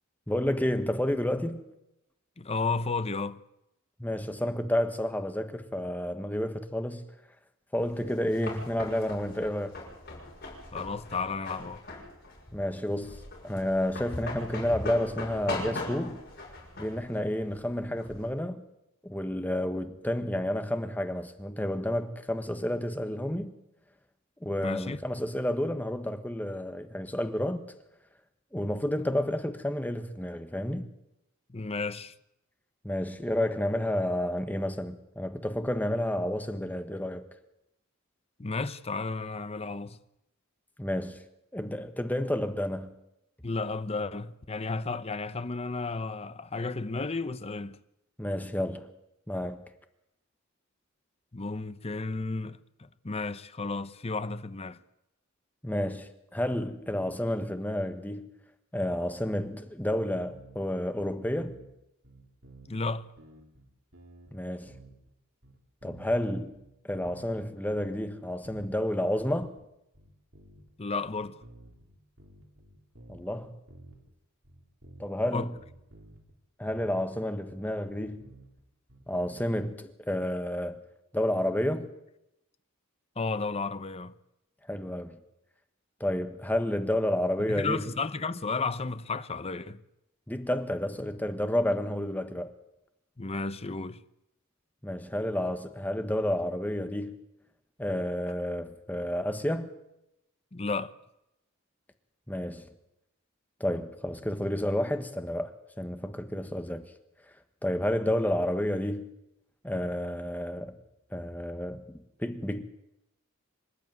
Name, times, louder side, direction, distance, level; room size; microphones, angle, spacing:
voice 1, 0.3-1.6 4.0-7.0 7.7-9.7 12.5-16.2 16.8-18.6 19.0-23.5 24.4-27.6 28.5-30.9 32.8-37.2 40.8-41.2 41.5-42.9 48.2-48.9 49.3-49.6 55.6-58.3 58.7-61.5 64.3-64.7 65.8-66.5 66.9-69.5 73.1-73.5 75.0-75.5 76.6-78.3 79.1-80.8 81.1-81.9 84.7-85.2 86.0-87.8 90.3-92.5 94.8-97.1 97.8-99.7 102.3-102.6 103.6-106.8 107.6-109.1 109.6-110.7 111.1-112.6, left 1 dB, 10° left, 1.5 m, -30 dB
voice 2, 2.4-3.4 10.7-11.8 24.6-25.0 31.5-32.1 38.4-40.0 43.4-47.8 51.3-54.8 62.6-63.1 70.8-71.4 75.3-75.5 83.2-84.2 87.5-89.8 93.2-94.0 100.5-100.9, left 3 dB, 30° left, 0.8 m, -33 dB
sound 1, 7.8-18.3, left 2 dB, 50° left, 6.9 m, -40 dB
sound 2, 60.2-60.6 61.0-61.7 62.0-62.9 63.2-64.3 64.7-65.1 65.4-67.4 67.7-68.1 68.4-69.7 69.9-70.7 71.0-74.1 74.4-75.3 75.5-76.3 76.7-79.4, right 2 dB, 70° right, 4.0 m, -53 dB
25.5 x 12.0 x 9.3 m
head